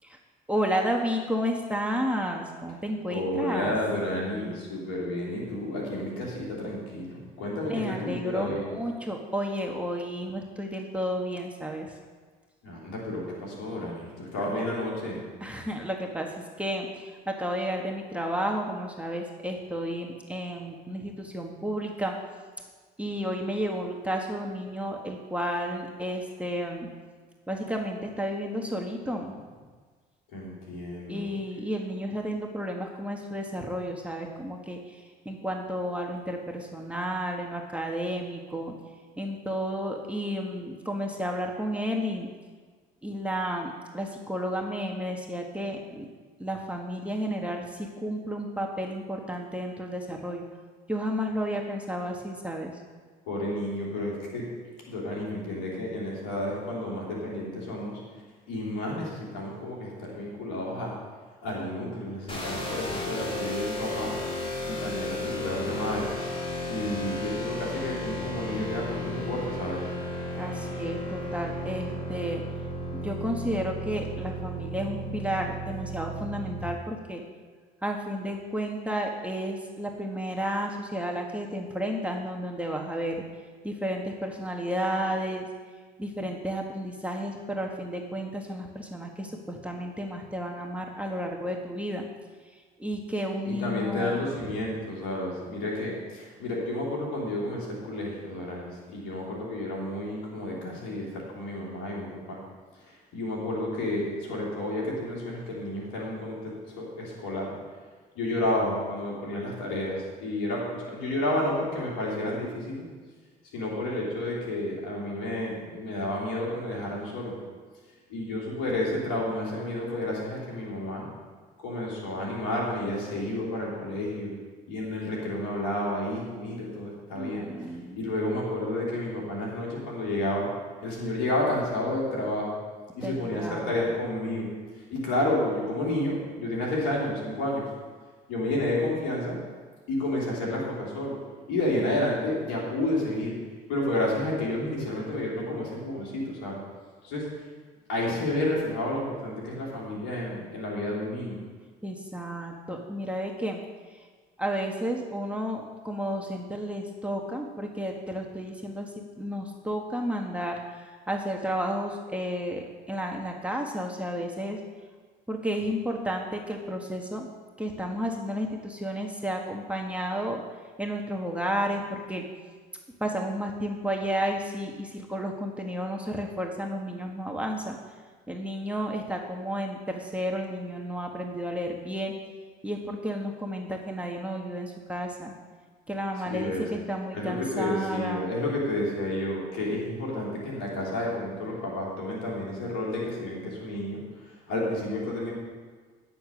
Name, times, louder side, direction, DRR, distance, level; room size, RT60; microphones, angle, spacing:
voice 1, 0.5-3.7 7.7-11.9 14.4-14.6 15.4-22.2 23.0-26.9 27.5-29.4 31.1-38.7 39.2-42.3 43.0-46.1 46.4-50.4 50.9-52.8 70.4-72.4 72.9-77.2 77.8-83.2 83.6-85.5 86.0-92.0 92.8-94.2 127.1-128.0 133.0-133.8 151.8-153.6 153.9-154.1 154.4-164.6 165.3-167.3 167.6-170.4 170.8-172.2 173.0-177.8 178.3-182.1 182.6-185.3 185.9-188.3, equal, 5° right, 0 dB, 1.6 m, -32 dB
voice 2, 3.1-8.7 12.6-15.2 30.3-31.3 53.3-54.5 54.9-58.0 58.5-61.0 61.4-64.1 64.6-66.1 66.7-69.9 93.4-102.4 102.9-107.5 108.1-112.8 113.5-117.4 118.1-121.1 121.6-124.4 124.7-127.5 127.9-130.5 130.8-132.5 132.9-134.5 134.9-137.7 138.3-139.4 139.9-141.2 141.5-143.3 143.7-146.6 147.0-147.3 147.9-151.4 186.2-186.7 187.1-195.3, left 1 dB, 85° left, -3 dB, 3.3 m, -31 dB
sound 1, 62.3-76.6, left 1 dB, 30° left, 3.2 m, -34 dB
10.5 x 7.0 x 6.4 m, 1.5 s
supercardioid pair, 65°, 19 cm